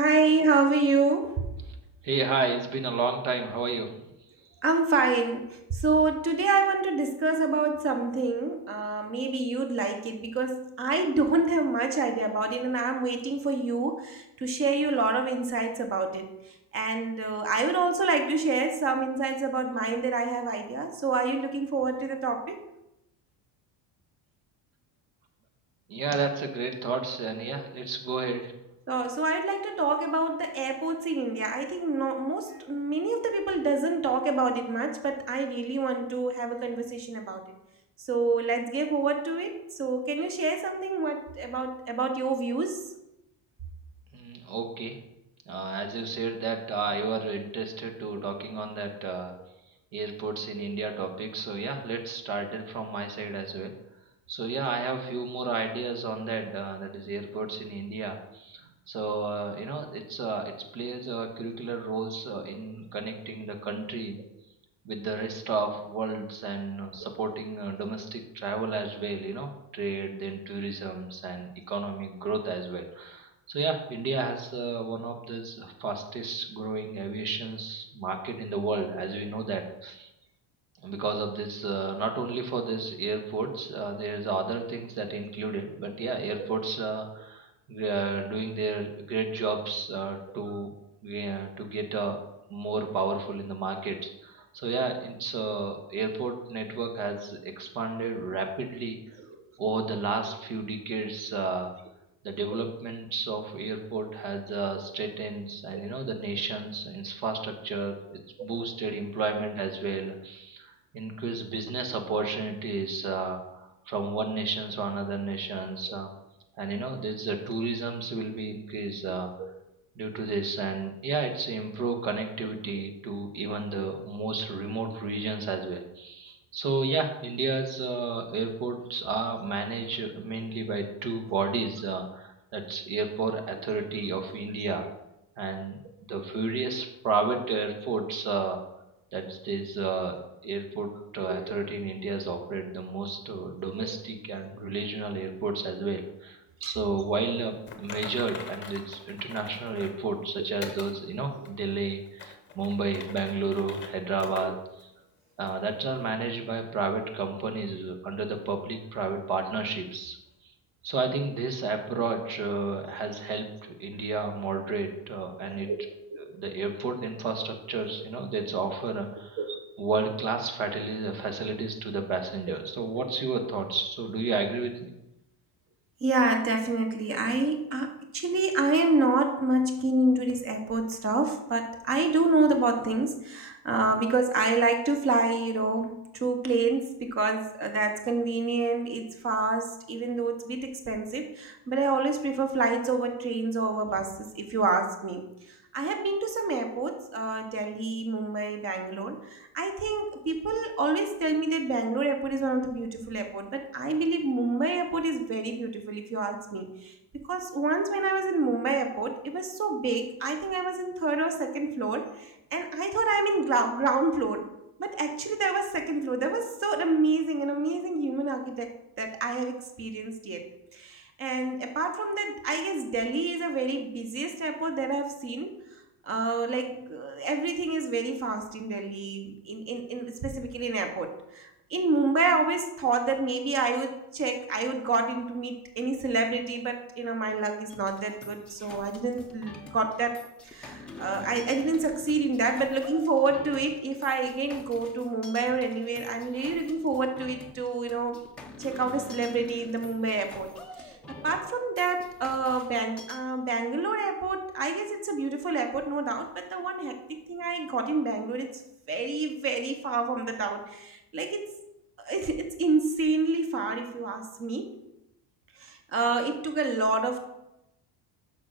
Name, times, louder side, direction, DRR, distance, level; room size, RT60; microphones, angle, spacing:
voice 1, 0.0-1.5 4.6-22.6 27.5-27.6 28.9-37.4 38.0-42.9 49.1-49.2 50.6-50.7 67.0-67.1 86.4-86.5 90.3-90.5 123.4-123.5 123.7-123.9 141.3-141.5 143.8-144.0 146.6-146.7 151.3-151.5 154.4-154.5 165.7-166.0 169.4-169.6 176.0-185.9 186.2-214.5 214.8-218.7 219.0-220.4 220.7-225.5 226.1-240.2 240.4-248.2 248.6-250.5 250.8-257.0 257.3-258.5 258.9-261.5 262.0-264.7 265.6-267.2, right 3 dB, 25° right, 7 dB, 0.8 m, -28 dB
voice 2, 2.0-4.0 25.9-28.5 44.1-45.0 45.5-49.3 49.9-53.7 54.3-64.2 64.8-80.1 80.8-90.7 91.0-92.2 92.5-99.0 99.6-101.7 102.2-107.9 108.4-116.1 116.6-119.3 119.9-134.9 135.4-135.8 136.1-138.6 139.1-154.9 155.4-160.2 160.8-163.5 163.8-165.7 166.2-169.4 169.8-174.9, right 4 dB, 80° right, 6 dB, 1.5 m, -32 dB
Typing, 147.7-150.0 150.6-150.9 151.4-151.5 152.1-153.9 154.2-154.4 154.8-154.9 155.5-155.6, left 6 dB, 20° left, 0.9 m, -41 dB
sound 1, 237.7-253.2, left 2 dB, 5° left, 0.3 m, -46 dB
6.5 x 6.0 x 6.2 m, 0.87 s
cardioid pair, 175°, 49 cm